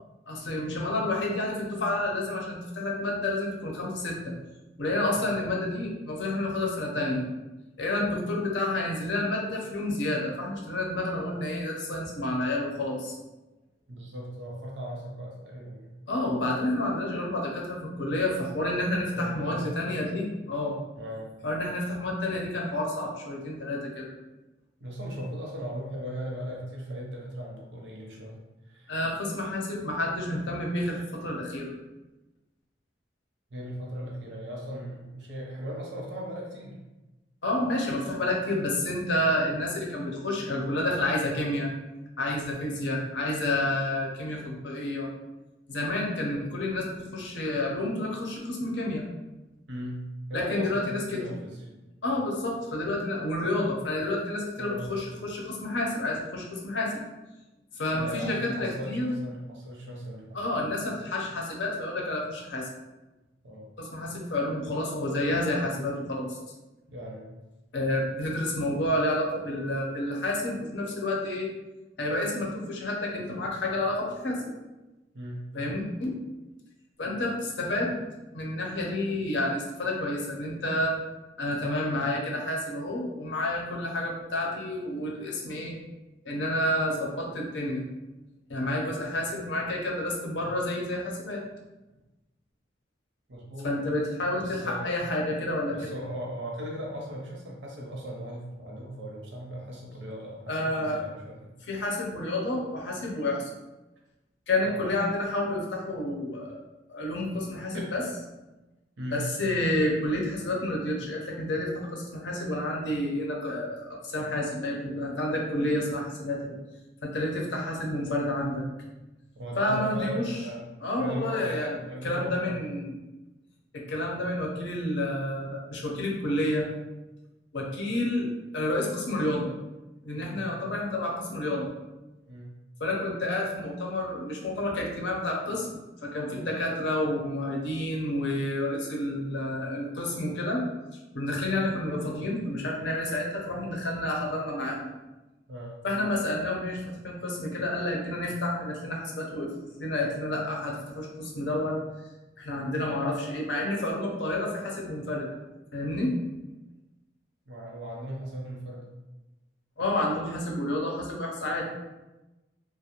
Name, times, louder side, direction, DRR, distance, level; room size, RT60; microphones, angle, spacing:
voice 1, 0.3-4.3 4.8-7.3 7.8-13.2 16.1-20.8 21.4-24.1 28.9-31.7 37.4-41.7 42.2-45.1 45.7-49.0 50.3-51.2 52.0-56.9 57.7-59.1 60.3-62.7 63.8-66.4 67.7-71.5 72.0-74.4 75.5-76.2 77.0-78.0 78.3-81.0 81.4-85.7 86.2-87.8 88.5-91.4 93.6-95.9 100.5-101.0 101.7-103.5 104.5-106.6 106.9-108.0 109.1-116.6 117.0-118.7 119.6-120.4 120.8-123.0 123.7-126.7 127.5-128.3 128.5-129.5 130.0-131.7 132.8-135.7 136.0-140.6 141.1-144.9 145.8-151.8 152.4-155.3 155.7-156.2 159.8-161.6, left 1 dB, 75° left, -1 dB, 0.6 m, -29 dB
voice 2, 13.9-15.9 19.1-19.8 21.0-21.3 24.8-28.9 33.5-36.8 49.7-51.6 54.6-55.0 58.0-61.0 63.4-63.7 66.9-67.4 75.1-75.5 93.3-93.7 94.4-94.9 95.7-101.5 104.6-104.8 107.7-107.8 109.0-109.3 119.4-120.7 121.0-122.6 130.1-130.5 132.3-132.5 136.3-136.6 145.5-145.8 157.5-158.9, equal, 75° right, -1 dB, 0.7 m, -38 dB
2.4 x 2.0 x 2.8 m, 1.0 s
head